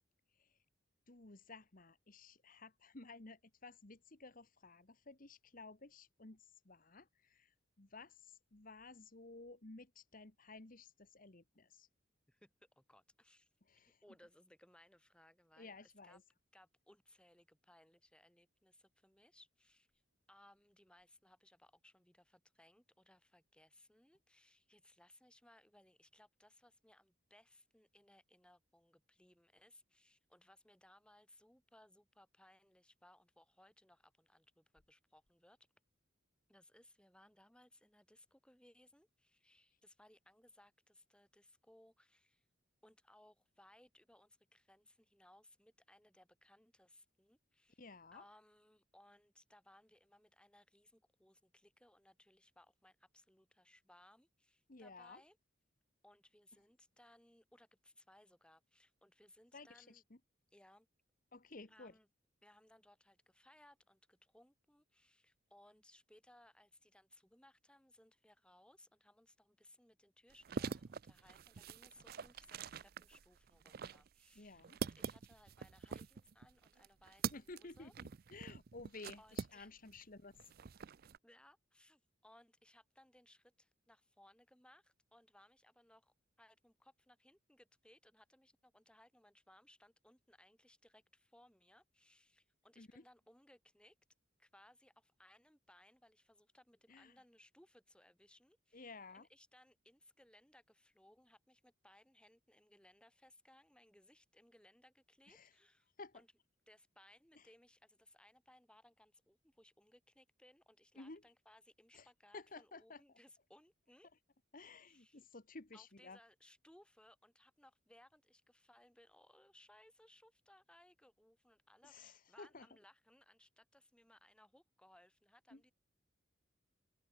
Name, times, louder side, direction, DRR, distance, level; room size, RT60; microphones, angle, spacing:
voice 1, 1.1-11.9 13.7-14.0 15.6-16.2 47.8-48.2 54.7-55.2 59.5-60.2 61.3-61.9 74.3-74.8 77.3-80.3 92.8-93.0 96.9-97.1 98.7-99.3 105.3-105.5 106.0-106.2 107.3-107.5 111.0-111.2 111.9-112.1 112.3-113.0 114.5-116.2 121.8-122.7 125.5-125.6, left 3 dB, 45° left, 1.4 m, -55 dB
voice 2, 12.8-13.5 14.0-16.2 16.5-19.9 20.3-35.6 36.5-42.4 42.8-47.8 48.1-55.4 56.0-60.0 60.5-60.9 61.7-62.1 62.4-77.9 78.3-78.5 79.2-79.9 81.2-94.0 94.4-106.3 106.7-114.1 114.8-115.3 115.7-125.7, left 1 dB, 5° left, 2.8 m, -66 dB
sound 1, 70.3-80.0 80.3-81.2, right 6 dB, 50° right, 0.5 m, -45 dB
open air
head